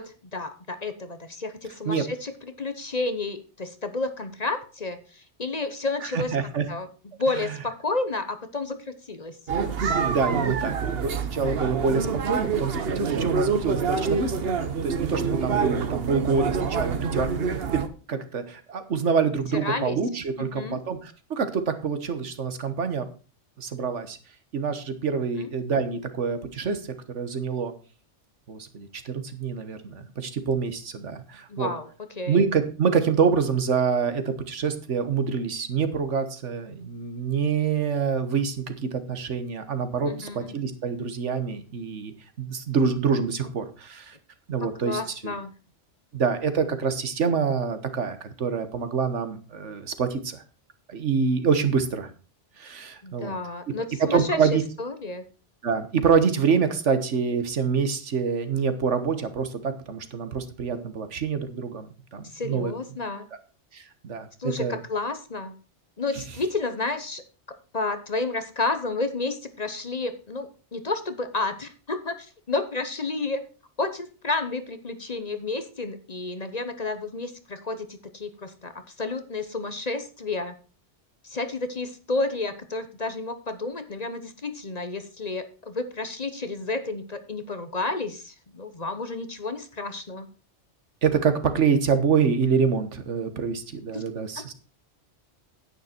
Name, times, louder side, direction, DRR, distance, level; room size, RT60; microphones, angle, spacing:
voice 1, 0.0-6.3 6.7-6.9 7.2-9.4 19.5-20.0 20.4-20.8 25.4-25.5 31.5-31.9 32.2-32.4 40.1-40.5 44.6-45.5 53.0-55.3 62.2-63.3 64.4-65.6 66.0-67.2 67.7-73.5 73.8-80.5 81.2-90.3 93.9-94.1 94.4-94.5, left 3 dB, 35° left, 9 dB, 1.0 m, -31 dB
voice 2, 6.0-6.6 7.4-7.5 10.1-17.3 17.7-23.1 23.6-24.2 24.5-26.8 27.1-27.7 28.5-31.7 32.3-44.2 44.5-45.3 46.1-50.4 50.9-52.1 52.6-53.4 54.0-54.6 55.6-62.7 63.7-64.8 91.0-94.5, right 6 dB, 85° right, 10 dB, 1.6 m, -26 dB
sound 1, 9.5-17.9, right 5 dB, 60° right, 1.2 m, -27 dB
10.0 x 9.4 x 4.4 m, 0.35 s
omnidirectional pair, 1.2 m